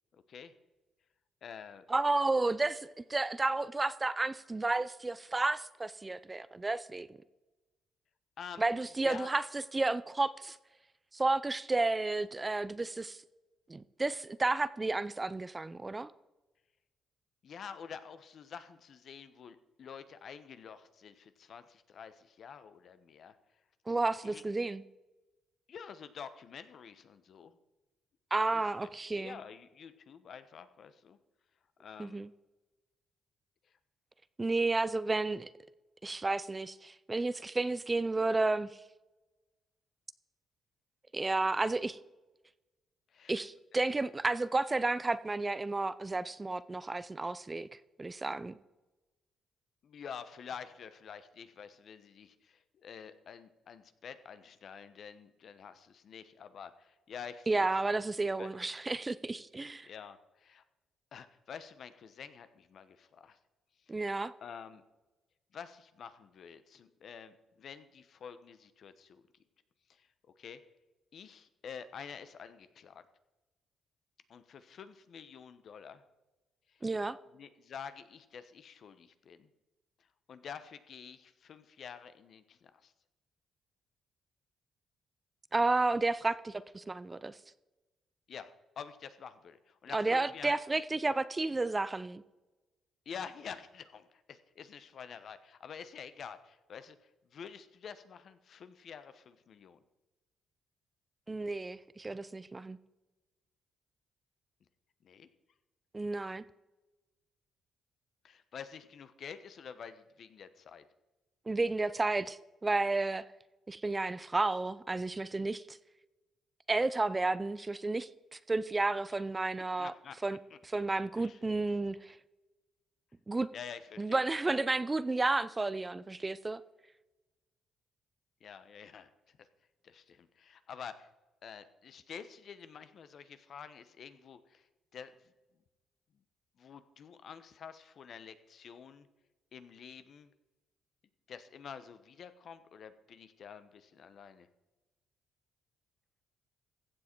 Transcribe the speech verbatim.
Okay. Äh Oh, das da daro du hast da Angst, weil es dir fast passiert wäre, deswegen. Ähm, Weil du's dir du ja. hast es dir im Kopf vorgestellt, äh, du bist es das da hat die Angst angefangen, oder? Ja, oder auch so Sachen zu sehen, wo Leute eingelocht sind für zwanzig, dreißig Jahre oder mehr, Wo hast du das die gesehen? Ja, so Documentaries und so. Im Ah, Fer ja, okay. You YouTube einfach, weißt du? Ähm Mhm. Ne, also wenn ich weiß nicht, wenn ich ins Gefängnis gehen würde ja, also ich ich denke, m also Gott sei Dank hat man ja immer Selbstmord noch als 'n Ausweg, würde ich sagen. Ja, vielleicht oder vielleicht nicht, weißt du, wenn sie dich, äh, an ans Bett anschnallen, dann dann hast du's nicht. Aber ja, ich sehe Ja, aber das schon, ist eher we unwahrscheinlich. Ja. Weißt du, mein Cousin hat mich mal gefragt, Ja. ähm, was ich machen würde, zum äh, wenn die folgende Situation gibt, okay? Ich äh, einer ist angeklagt und für fünf Millionen Dollar Ja. ne, sage ich, dass ich schuldig bin und dafür gehe ich fünf Jahre in den Knast. Ah, und der fragt dich, ob du's machen würdest? Ja, ob ich das machen würde. Und nach Oh, fünf der der Jahren fragt dich aber tiefe Sachen. Ja, ja, genau. Es ist 'ne Schweinerei. Aber ist ja egal. Weißt du, würdest du das machen? fünf Jahre, fünf Millionen? Ne, ich würde es nicht machen. Ne? Nein. Weil's nicht genug Geld ist oder weil wegen der Zeit? Wegen der Zeit, weil ich bin ja eine Frau. Also, ich möchte nicht älter werden. Ich möchte nicht fünf Jahre von meiner von von meinem guten gut Ja, ja, ich verstehe. von von de meinen guten Jahren verlieren, verstehst du? Ja, ja, ja, das das stimmt. Aber, äh, stellst du dir denn manchmal solche Fragen? Ist irgendwo da wo du Angst hast vor 'ner Lektion im Leben, das immer so wiederkommt oder bin ich da 'n bisschen alleine?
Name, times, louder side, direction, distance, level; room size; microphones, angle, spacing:
voice 1, 0.1-0.5 1.4-1.9 8.4-8.6 9.0-9.3 17.4-23.3 24.2-24.4 25.7-27.6 28.5-28.9 29.1-31.2 31.8-32.2 43.1-43.4 49.8-57.8 58.4-58.5 59.8-60.6 61.1-63.4 64.4-64.8 65.5-69.2 69.9-70.1 70.4-70.6 71.1-73.0 74.3-76.0 76.7-76.8 77.3-79.5 80.3-82.9 88.3-90.6 93.1-99.8 105.0-105.3 108.2-110.8 119.8-120.8 121.1-121.4 123.5-124.2 128.4-129.4 129.8-131.1 131.4-134.7 134.9-135.2 136.6-139.1 139.5-140.3 141.3-144.5, left 7 dB, 60° left, 1.0 m, -48 dB
voice 2, 1.9-7.1 8.6-10.6 11.1-13.2 13.7-16.1 23.9-24.8 28.3-29.4 32.0-32.3 34.4-35.5 36.0-38.7 41.1-42.0 43.3-47.7 48.0-48.6 57.5-59.9 63.9-64.3 76.8-77.2 85.5-87.4 89.9-92.2 101.3-102.8 105.9-106.4 111.5-113.2 113.7-115.8 116.7-119.9 120.2-120.4 120.6-122.2 123.3-123.5 124.0-126.6, right 3 dB, 20° right, 0.5 m, -32 dB
15.0 x 7.4 x 4.6 m
cardioid pair, 90°, 0 cm